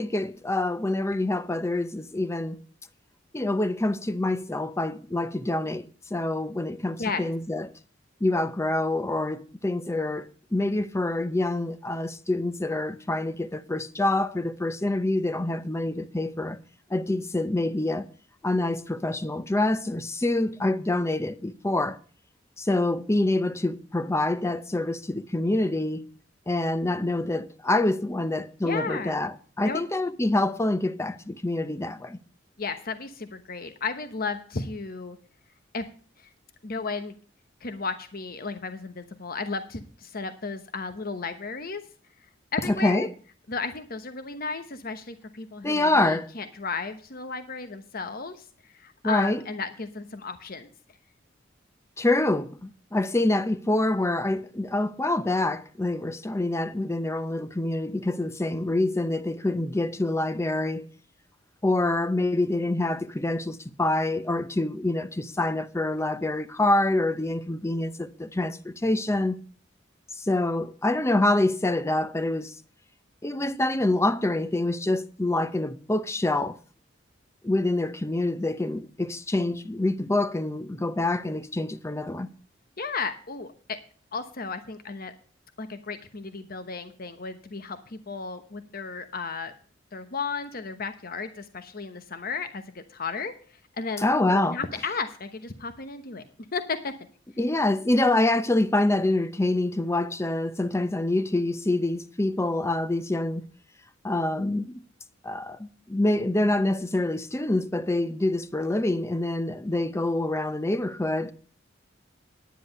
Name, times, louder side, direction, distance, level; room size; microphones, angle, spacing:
voice 1, 0.0-2.6 3.3-5.8 6.1-7.7 8.2-16.6 16.9-18.1 18.4-22.0 22.6-26.0 26.5-32.2 42.7-43.1 45.6-46.3 49.0-49.4 52.0-60.9 61.6-69.4 70.2-72.5 73.2-76.6 77.4-82.3 94.0-94.6 97.4-103.4 104.0-104.8 105.2-111.3, left 2 dB, 15° left, 0.7 m, -26 dB
voice 2, 28.6-29.2 29.6-29.8 32.6-35.2 35.7-35.9 36.2-36.3 36.6-37.1 37.6-41.8 42.5-43.1 43.5-50.7 82.8-83.8 84.1-85.1 85.6-89.5 89.9-93.3 93.8-96.2 96.5-96.9, left 4 dB, 50° left, 1.0 m, -34 dB
10.0 x 10.0 x 5.3 m
head